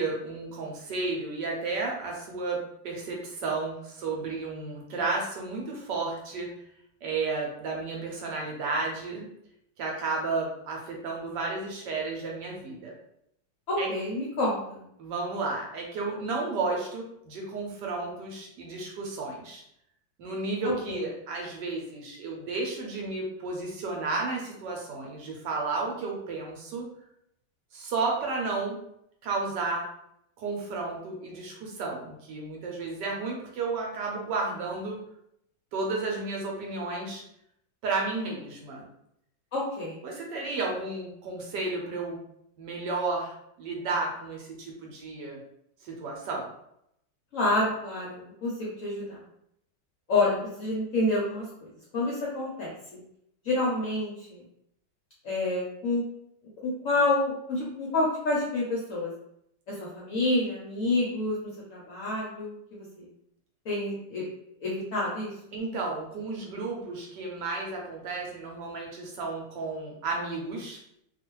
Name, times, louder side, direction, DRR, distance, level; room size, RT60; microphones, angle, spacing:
voice 1, 0.0-6.5 7.0-9.3 9.8-12.9 13.8-13.9 15.0-19.6 20.2-26.9 27.7-28.8 29.2-29.9 30.4-35.0 35.7-37.2 37.8-38.9 40.0-42.2 42.6-45.4 45.8-46.4 65.5-70.8, right 3 dB, 70° right, -1 dB, 1.2 m, -32 dB
voice 2, 13.7-14.8 20.9-21.0 39.5-40.0 47.3-49.2 50.1-51.4 51.9-53.0 53.4-54.4 55.2-56.0 56.6-59.1 59.7-61.4 61.7-63.1 63.6-64.2 64.6-65.5, left 2 dB, 65° left, -5 dB, 0.8 m, -28 dB
2.9 x 2.4 x 2.9 m, 0.75 s
omnidirectional pair, 2.1 m